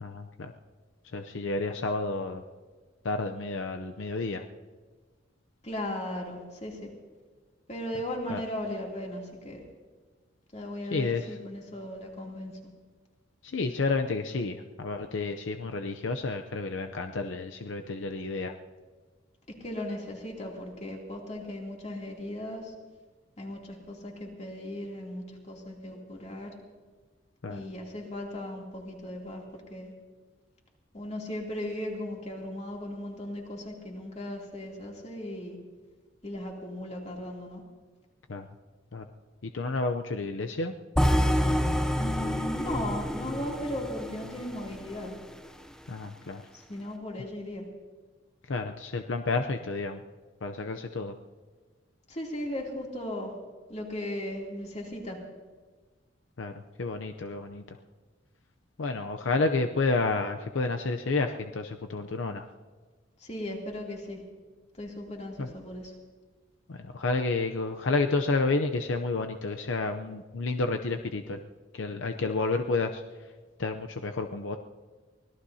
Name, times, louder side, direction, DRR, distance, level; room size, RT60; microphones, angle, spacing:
voice 1, 0.0-0.5 1.1-2.4 3.0-4.4 8.3-8.4 10.9-11.2 13.4-18.5 27.4-27.6 38.3-38.5 38.9-39.0 39.4-40.7 45.9-46.4 48.5-50.0 50.4-51.1 56.4-56.5 56.8-57.6 58.8-62.4 65.4-65.5 66.7-71.4 71.7-73.0 73.6-74.6, left 3 dB, 80° left, 6 dB, 0.6 m, -30 dB
voice 2, 5.6-6.9 7.7-9.6 10.5-12.5 19.6-22.7 23.4-26.5 27.5-29.9 30.9-35.6 36.2-37.6 42.0-45.2 46.5-47.7 52.1-53.3 53.7-55.2 63.2-64.2 64.8-65.9, left 1 dB, 35° left, -1 dB, 2.9 m, -37 dB
sound 1, 40.9-45.1, equal, 5° left, 0.6 m, -27 dB
24.5 x 17.5 x 2.8 m, 1.4 s
head